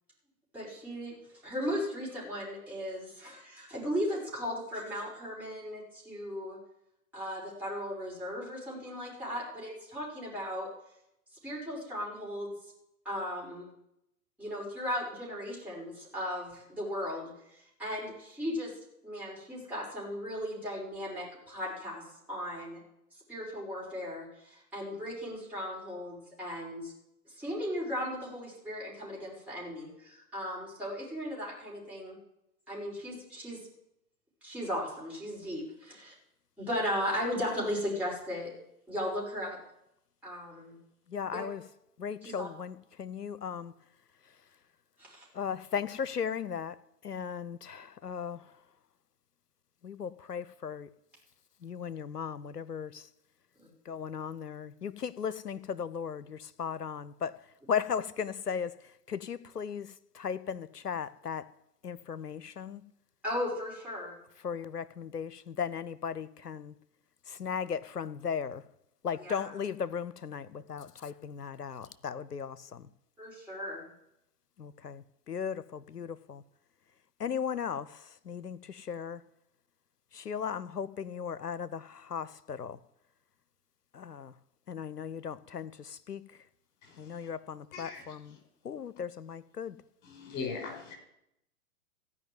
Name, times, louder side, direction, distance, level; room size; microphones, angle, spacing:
voice 1, 0.5-1.1 1.4-6.6 7.1-10.7 11.4-12.5 13.0-13.7 14.4-18.7 19.0-22.0 22.3-22.8 23.3-26.9 27.3-32.2 32.7-33.6 34.4-36.1 36.6-38.5 38.9-39.6 40.2-40.8 41.3-41.4 42.2-42.5 45.0-45.3 53.6-53.7 63.2-64.2 69.2-69.5 73.2-73.9, equal, 5° right, 5.6 m, -36 dB
voice 2, 41.1-41.6 42.0-43.7 45.3-46.8 47.0-48.5 49.8-50.9 51.6-53.1 53.9-61.5 61.8-62.8 64.4-66.7 67.3-68.6 69.0-72.9 74.6-76.4 77.2-79.2 80.1-82.8 83.9-84.3 84.7-86.2 87.0-88.4 88.6-89.8, left 7 dB, 85° left, 0.7 m, -37 dB
voice 3, 86.8-87.3 87.7-88.0 90.0-90.9, left 5 dB, 40° left, 4.8 m, -40 dB
15.0 x 5.5 x 9.4 m
figure-of-eight pair, 105°, 46 cm